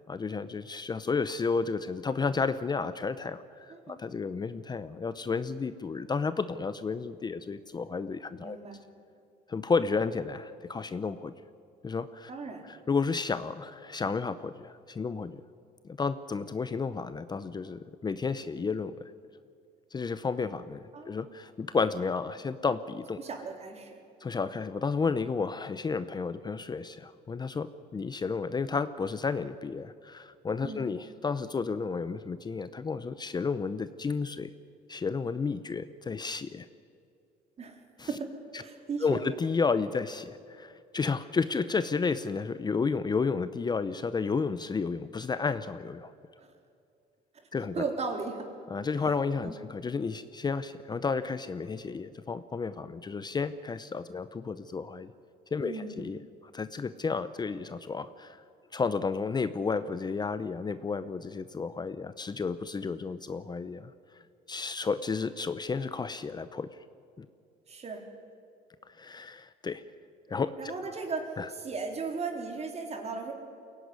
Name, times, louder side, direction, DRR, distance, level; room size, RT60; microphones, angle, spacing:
voice 1, 0.1-8.6 9.5-11.3 11.8-12.3 12.6-15.4 15.8-18.9 19.9-23.2 24.2-34.5 34.9-36.7 38.0-38.1 38.5-38.6 39.0-46.1 47.5-47.8 48.7-55.1 55.5-56.2 56.5-58.4 58.7-63.9 64.5-66.7 67.2-67.3 69.0-69.8 70.3-70.7 71.4-71.5, left 4 dB, 25° left, 13 dB, 0.7 m, -32 dB
voice 2, 8.4-8.8 12.3-12.7 20.9-21.2 23.2-24.0 30.6-30.9 37.6-37.8 38.1-38.3 38.6-39.2 46.4-46.5 47.7-48.5 49.4-49.6 55.6-56.0 67.7-68.0 70.6-73.3, right 4 dB, 40° right, 3 dB, 3.9 m, -36 dB
22.5 x 17.0 x 9.6 m, 2.4 s
cardioid pair, 110°, 17 cm